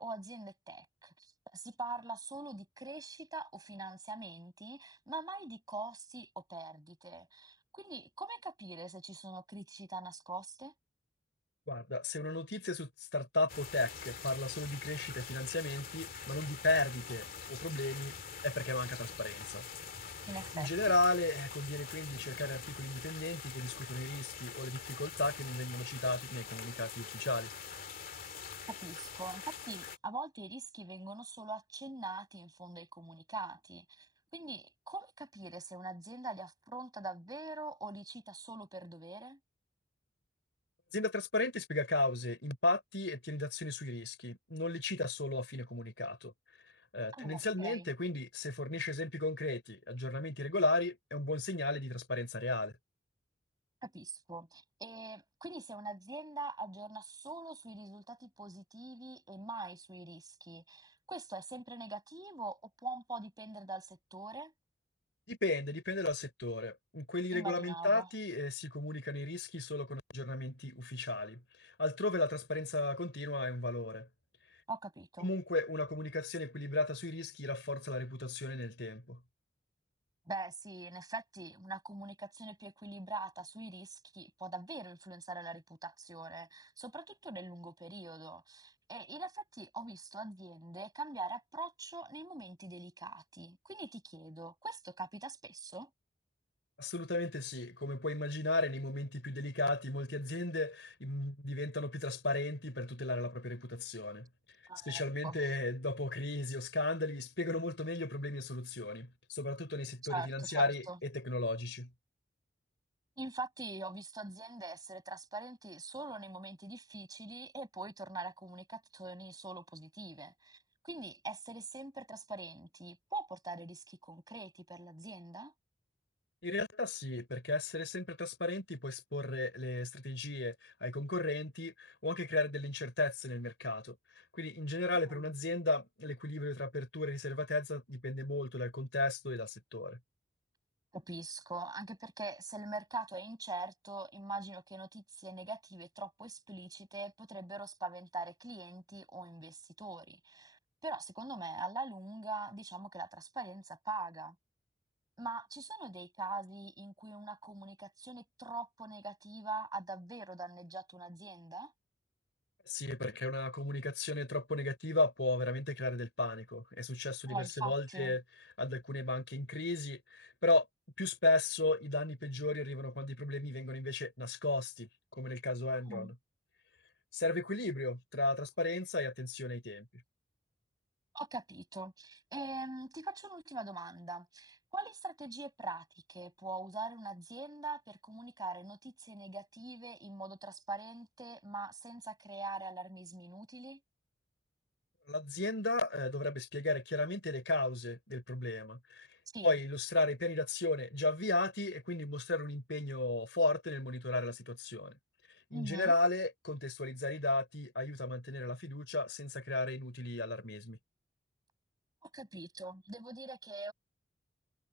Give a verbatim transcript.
o aziende tech. Si parla solo di crescita o finanziamenti, ma mai di costi o perdite. Quindi come capire se ci sono criticità nascoste? Guarda, se una notizia su startup o tech parla solo di crescita e finanziamenti, ma non di perdite o problemi, è perché manca trasparenza. In In effetti. generale, eh, conviene quindi cercare articoli indipendenti che discutono i rischi o le difficoltà che non vengono citati nei comunicati ufficiali. Capisco, infatti a volte i rischi vengono solo accennati in fondo ai comunicati, quindi come capire se un'azienda li affronta davvero o li cita solo per dovere? L'azienda trasparente spiega cause, impatti e pianificazioni sui rischi, non li cita solo a fine comunicato. Eh, Ah, ok, Tendenzialmente, quindi, se fornisce esempi concreti e aggiornamenti regolari, è un buon segnale di trasparenza reale. capisco. E quindi se un'azienda aggiorna solo sui risultati positivi e mai sui rischi, questo è sempre negativo o può un po' dipendere dal settore? Dipende, dipende dal settore. In quelli Immaginavo. regolamentati, eh, si comunicano i rischi solo con aggiornamenti ufficiali. Altrove la trasparenza continua è un valore. Ho capito. Comunque, una comunicazione equilibrata sui rischi rafforza la reputazione nel tempo. Beh, sì, in effetti una comunicazione più equilibrata sui rischi può davvero influenzare la reputazione, soprattutto nel lungo periodo. E in effetti ho visto aziende cambiare approccio nei momenti delicati. Quindi ti chiedo, questo capita spesso? Assolutamente sì. Come puoi immaginare, nei momenti più delicati molte aziende, mhmm, diventano più trasparenti per tutelare la propria reputazione. Ah, ecco, Specialmente dopo crisi o scandali, spiegano molto meglio problemi e soluzioni, soprattutto nei settori certo, finanziari certo. e tecnologici. Infatti ho visto aziende essere trasparenti solo nei momenti difficili e poi tornare a comunicazioni solo positive. Quindi essere sempre trasparenti può portare rischi concreti per l'azienda? In realtà sì, perché essere sempre trasparenti può esporre le strategie ai concorrenti o anche creare delle incertezze nel mercato. Quindi in generale per Ah. un'azienda l'equilibrio tra apertura e riservatezza dipende molto dal contesto e dal settore. Capisco, anche perché se il mercato è incerto, immagino che notizie negative troppo esplicite potrebbero spaventare clienti o investitori. Però secondo me alla lunga diciamo che la trasparenza paga. Ma ci sono dei casi in cui una comunicazione troppo negativa ha davvero danneggiato un'azienda? Sì, perché una comunicazione troppo negativa può veramente creare del panico. È successo Eh, diverse infatti, volte ad alcune banche in crisi, però più spesso i danni peggiori arrivano quando i problemi vengono invece nascosti, come nel caso mm, Enron. Serve equilibrio tra trasparenza e attenzione ai tempi. ho capito. Ehm, ti faccio un'ultima domanda. Quali strategie pratiche può usare un'azienda per comunicare notizie negative in modo trasparente, ma senza creare allarmismi inutili? L'azienda, ehm, dovrebbe spiegare chiaramente le cause del problema, Sì, poi illustrare i piani d'azione già avviati e quindi mostrare un impegno forte nel monitorare la situazione. In mhm. generale, contestualizzare i dati aiuta a mantenere la fiducia senza creare inutili allarmismi. Ho capito. Devo dire che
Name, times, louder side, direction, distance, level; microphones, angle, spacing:
voice 1, 0.0-10.7 20.3-20.9 28.7-39.4 47.1-47.9 53.8-64.5 67.3-68.1 74.7-75.3 80.3-95.9 104.7-105.4 110.1-111.0 113.2-125.5 135.0-135.3 140.9-154.4 155.2-161.7 167.3-168.2 175.9-176.1 181.1-193.8 199.3-199.5 205.5-206.0 212.0-213.7, right 2 dB, 20° right, 6.9 m, -43 dB
voice 2, 11.7-18.2 18.4-19.6 20.5-27.5 40.9-46.3 46.9-52.7 65.3-74.1 75.2-79.2 96.8-104.3 104.9-111.9 126.4-134.0 134.3-140.0 162.7-168.2 168.6-170.7 171.0-176.2 177.1-179.9 195.1-199.1 199.4-205.0 205.5-210.8, left 2 dB, 80° left, 3.9 m, -34 dB
sound 1, 13.5-30.0, left 6 dB, 50° left, 2.2 m, -45 dB
head